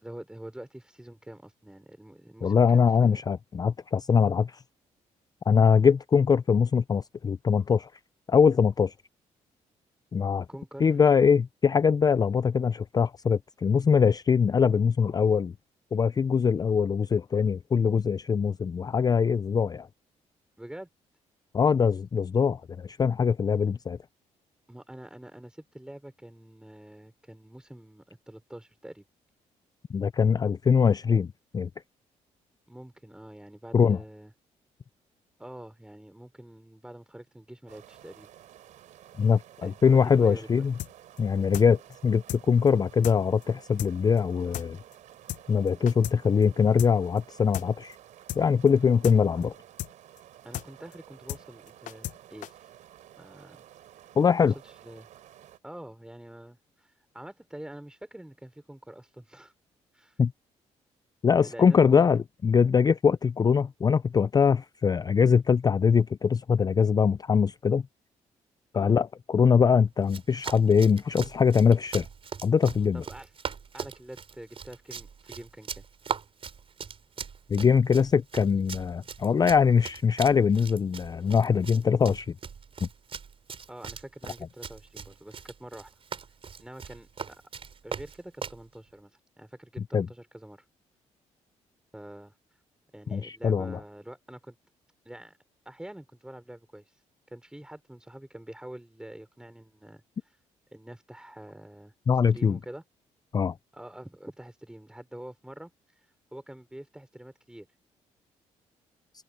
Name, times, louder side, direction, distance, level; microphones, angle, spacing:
voice 1, 0.0-3.2 10.5-11.0 20.6-20.9 24.7-29.0 32.7-34.3 35.4-38.3 39.6-40.6 50.4-52.7 53.1-53.6 54.4-55.1 55.6-59.5 59.9-60.2 61.4-62.1 68.7-69.0 72.9-73.3 73.7-75.8 83.7-85.9 86.6-87.4 87.8-90.7 91.9-92.3 92.9-94.6 95.1-95.4 95.7-97.0 97.3-100.4 100.7-101.9 102.3-102.8 103.7-106.1 106.3-107.7, right 1 dB, 5° right, 3.5 m, -46 dB
voice 2, 2.4-4.6 5.5-7.9 8.3-8.9 10.1-10.5 10.8-15.5 15.9-19.9 21.5-24.0 29.9-31.7 33.7-34.0 39.2-40.7 41.2-44.8 45.5-48.0 48.4-49.5 54.2-54.5 60.2-60.3 61.2-67.8 68.7-72.1 72.4-73.0 77.5-82.3 82.8-82.9 89.9-90.1 93.1-93.8 102.1-102.6 103.3-103.6, left 6 dB, 30° left, 0.4 m, -22 dB
sound 1, 37.7-55.6, right 12 dB, 80° right, 3.7 m, -53 dB
sound 2, 40.8-40.9 41.2-41.3 41.5-41.7 41.9-42.0 42.3-42.4 42.7-42.8 43.0-43.2 43.4-43.5 43.8-43.9 44.2-44.3 44.5-44.7 44.9-45.0 45.3-45.4 45.7-46.2 46.4-46.5 46.8-46.9 47.2-47.3 47.5-47.7 47.9-48.0 48.3-48.4 48.7-48.8 49.0-49.2 49.4-49.5 49.8-49.9 50.2-50.3 50.5-50.7 50.9-51.0 51.3-51.4 51.7-52.2 52.4-52.5, left 14 dB, 80° left, 0.8 m, -35 dB
Run, 70.0-88.6, right 6 dB, 45° right, 5.6 m, -40 dB
cardioid pair, 85°, 13 cm